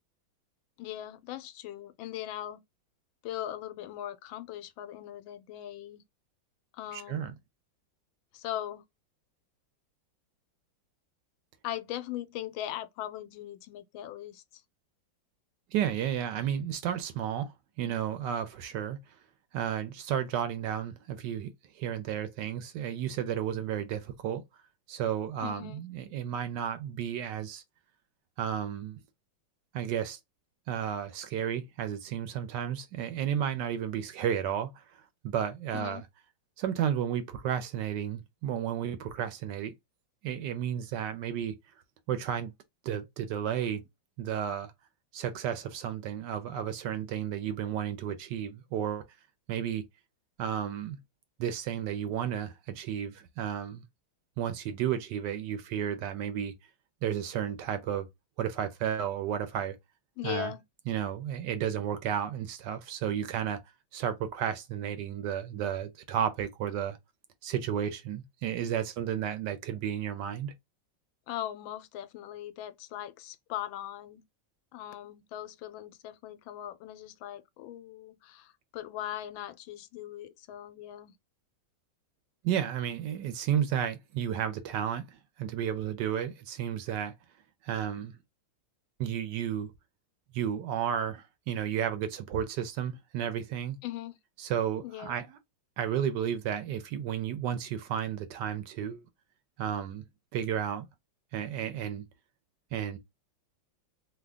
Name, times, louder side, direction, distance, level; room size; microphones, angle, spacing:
voice 1, 0.8-2.6 3.2-6.0 6.7-7.3 8.3-8.8 11.6-14.6 25.4-25.8 35.7-36.0 60.2-60.6 71.3-74.2 74.7-81.1 93.8-94.2 94.8-95.2, left 12 dB, 85° left, 1.3 m, -39 dB
voice 2, 6.9-7.3 15.7-19.0 19.5-24.4 24.9-27.6 28.4-29.0 29.7-30.2 30.7-36.0 36.6-39.7 40.2-41.6 42.1-42.5 42.8-43.8 44.2-44.7 45.1-49.0 49.5-49.9 50.4-51.0 51.4-53.8 54.4-56.5 57.0-58.1 58.4-59.8 60.2-60.5 60.9-63.6 63.9-67.0 67.4-70.5 82.4-87.1 87.6-88.2 89.0-89.7 90.3-93.8 94.4-95.4 95.8-99.0 99.6-100.0 100.3-100.9 101.3-102.0 102.7-103.0, right 9 dB, 75° right, 1.1 m, -32 dB
3.4 x 2.2 x 3.4 m
omnidirectional pair, 2.1 m